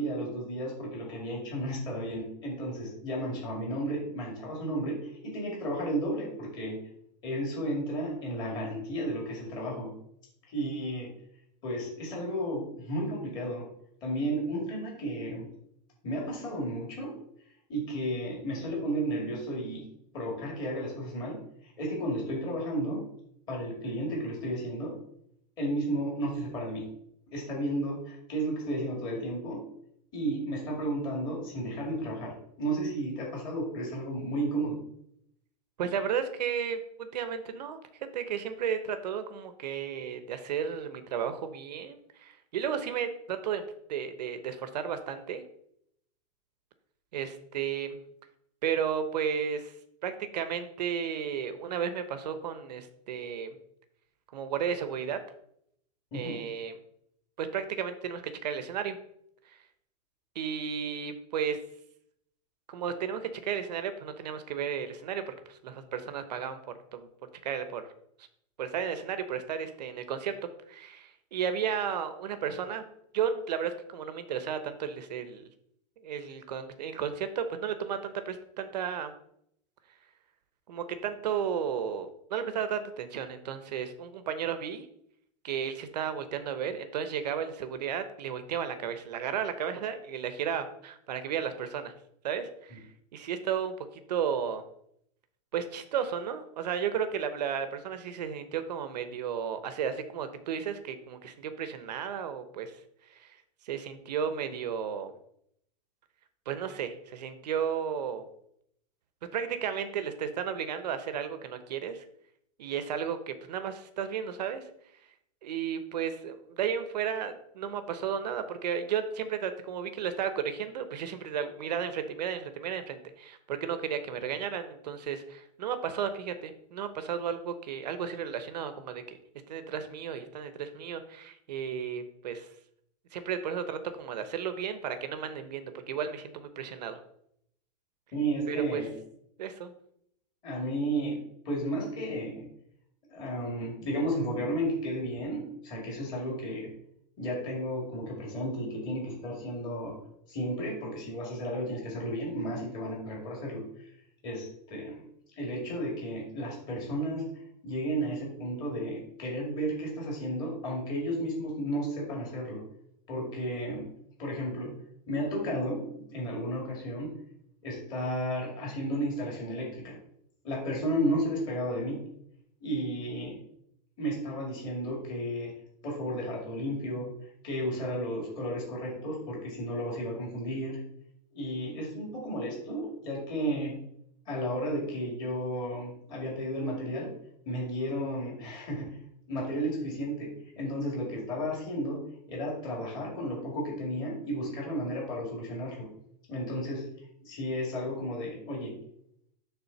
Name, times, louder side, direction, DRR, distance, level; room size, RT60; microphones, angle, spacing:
voice 1, 0.0-6.8 7.2-10.0 10.5-11.1 11.6-13.7 14.0-15.5 16.0-17.1 17.7-19.9 20.1-23.0 23.5-25.0 25.6-26.9 27.3-29.6 30.1-34.8 56.1-56.4 92.7-92.8 138.1-139.0 140.4-142.5 143.1-146.7 147.2-150.0 150.3-153.9 154.2-155.0 155.4-157.3 157.6-162.6 163.1-163.9 164.2-164.7 165.1-167.1 167.6-170.0 170.4-172.0 172.6-173.4 174.0-175.5 175.8-177.1 177.4-180.8 181.3-183.7 184.3-187.1 187.5-188.9 189.3-192.0 192.3-195.9 196.3-196.9 197.2-198.8, right 1 dB, 20° left, -3 dB, 2.2 m, -33 dB
voice 2, 35.8-37.8 38.1-43.6 43.9-45.4 47.1-48.0 48.6-49.7 50.0-53.5 54.3-55.2 56.1-56.8 57.4-59.0 60.3-61.6 62.7-66.6 66.9-67.1 67.4-67.9 68.6-70.3 70.7-72.8 73.1-75.4 76.0-79.1 80.7-84.9 85.4-91.9 92.2-92.8 93.1-93.7 94.1-94.6 95.5-102.7 103.1-103.4 103.6-105.1 106.5-108.2 109.3-112.0 112.6-114.7 115.4-129.2 129.5-132.5 133.1-137.0 138.5-138.8 139.4-139.7, right 7 dB, 85° right, 9 dB, 0.9 m, -33 dB
6.9 x 3.7 x 5.8 m, 0.71 s
supercardioid pair, 180°, 21 cm